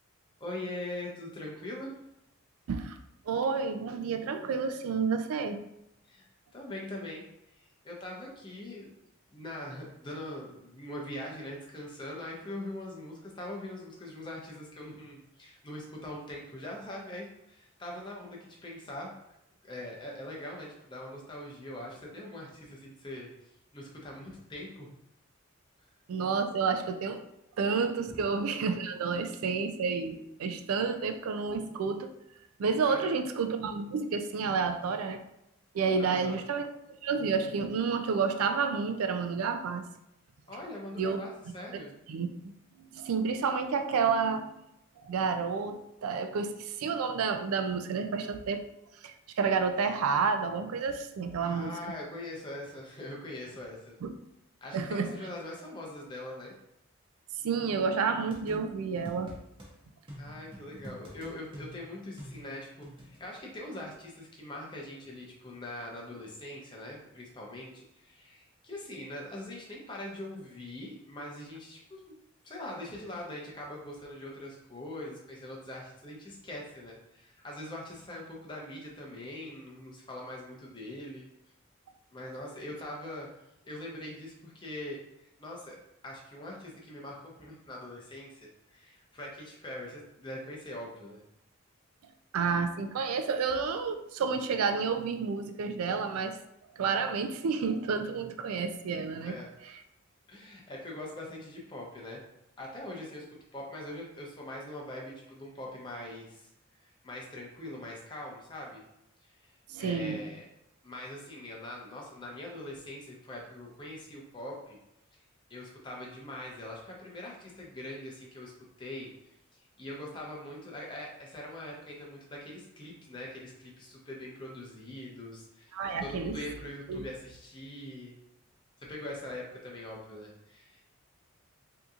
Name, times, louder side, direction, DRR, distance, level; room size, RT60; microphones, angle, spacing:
voice 1, 0.4-1.9 6.1-8.9 9.3-19.1 19.6-23.3 23.7-25.0 28.1-28.2 32.9-33.2 36.0-36.4 40.5-41.9 51.4-54.0 54.6-56.5 60.2-72.1 72.4-81.3 82.1-83.3 83.6-85.0 85.4-85.8 86.0-91.2 99.2-99.5 100.3-102.2 102.6-103.3 103.5-106.5 107.0-108.8 109.4-110.4 110.8-114.8 115.5-118.5 118.8-128.1 128.8-130.9, left 1 dB, 20° left, -2 dB, 0.6 m, -42 dB
voice 2, 3.3-5.6 26.1-27.2 27.6-32.1 32.6-35.2 35.7-39.8 41.0-41.2 42.1-42.3 42.9-44.5 45.0-48.6 49.0-51.7 54.0-54.1 54.7-55.1 57.4-59.3 92.3-96.3 96.8-99.4 109.7-110.2 125.7-126.4 126.9-127.0, right 5 dB, 85° right, 7 dB, 0.4 m, -30 dB
sound 1, 58.3-59.7 60.1-63.2, equal, 25° right, 0.6 m, -46 dB
3.7 x 2.8 x 2.4 m, 0.82 s
head